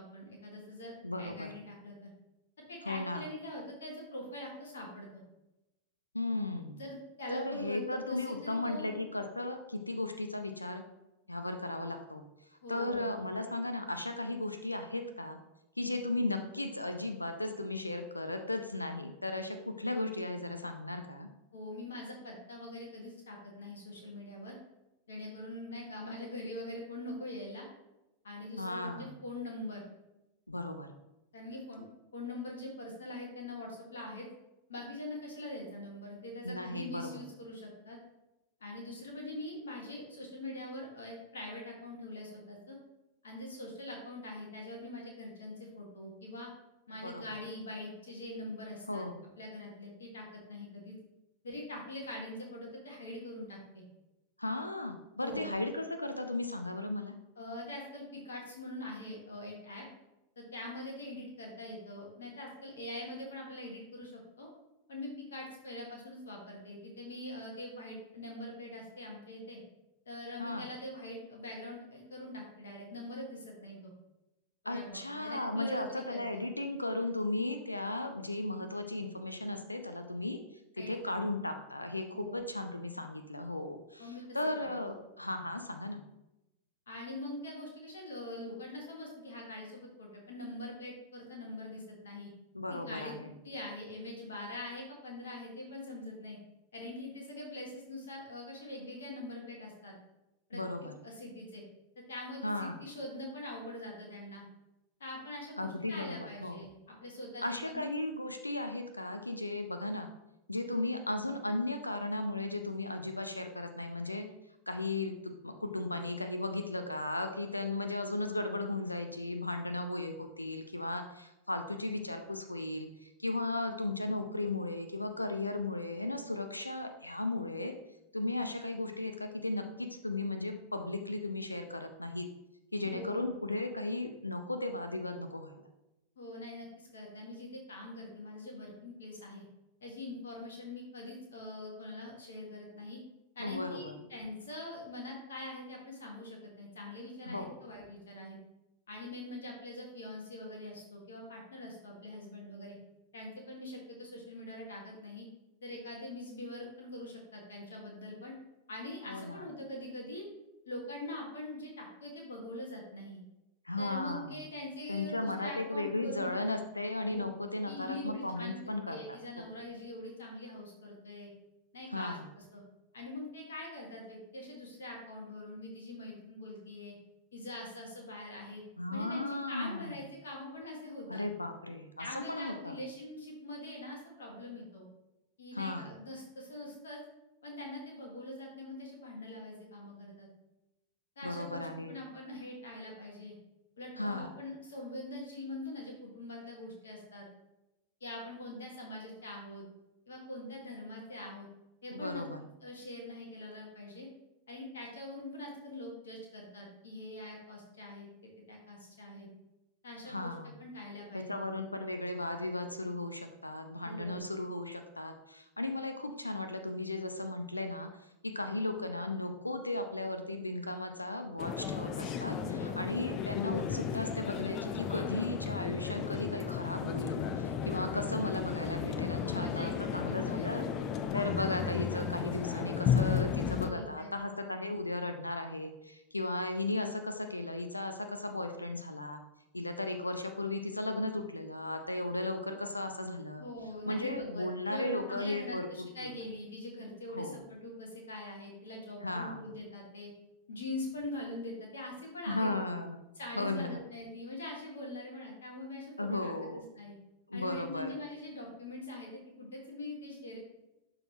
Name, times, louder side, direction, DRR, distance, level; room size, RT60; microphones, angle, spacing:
voice 1, 0.0-2.1 2.7-5.2 6.7-9.0 12.6-13.1 21.5-24.6 25.1-27.7 28.2-29.8 31.3-31.8 32.1-34.3 34.7-38.0 38.6-42.8 43.2-46.5 46.9-49.0 49.4-51.0 51.4-53.8 55.2-55.5 57.4-59.9 60.4-64.5 64.9-69.6 70.1-73.9 74.6-76.4 80.8-81.2 82.1-82.4 84.0-85.0 86.9-92.3 92.7-93.1 93.4-96.4 96.7-99.9 100.5-100.6 101.0-101.6 102.0-104.4 105.0-107.8 132.8-133.3 136.2-139.4 139.8-143.0 143.4-148.4 148.9-152.8 153.1-155.3 155.6-158.3 158.7-160.3 160.7-163.2 163.8-166.3 167.1-167.2 167.7-171.3 171.7-172.2 172.5-172.6 172.9-177.0 177.3-178.6 178.9-181.3 182.0-184.9 185.4-187.0 187.4-190.3 191.2-193.3 193.8-197.3 198.0-199.6 200.1-201.5 201.8-202.2 202.6-204.1 204.5-208.1 208.5-209.3 209.8-211.3 213.8-214.3 222.4-222.9 229.1-230.7 233.6-234.3 243.4-250.1 250.5-252.5 253.2-257.0 257.3-260.4, left 1 dB, 65° left, -1 dB, 1.6 m, -43 dB
voice 2, 1.0-1.5 2.8-3.2 6.1-6.8 7.3-10.8 11.3-12.2 12.7-15.4 15.8-21.3 28.6-29.1 30.5-30.9 36.4-37.2 46.9-47.2 48.9-49.2 54.4-57.2 70.4-70.7 74.6-80.4 80.8-86.0 92.5-93.3 100.5-100.9 102.4-102.8 105.6-106.6 107.4-110.1 110.5-114.3 114.7-127.7 128.1-132.3 132.7-135.5 143.4-144.0 147.2-147.7 159.1-159.4 163.6-164.4 164.9-169.0 171.9-172.3 178.8-179.9 181.1-182.7 185.5-185.9 191.2-192.0 194.0-194.3 201.9-202.4 210.1-210.5 211.1-217.9 218.2-230.6 231.1-239.2 239.5-243.4 243.9-246.1 247.1-247.4 249.0-249.4 252.3-253.0 253.4-253.8 256.0-256.6 257.3-257.9, left 2 dB, 85° left, 7 dB, 0.5 m, -36 dB
sound 1, 221.4-233.7, left 7 dB, 35° left, 0.5 m, -34 dB
11.5 x 3.9 x 3.0 m, 0.93 s
figure-of-eight pair, 90°, 0 cm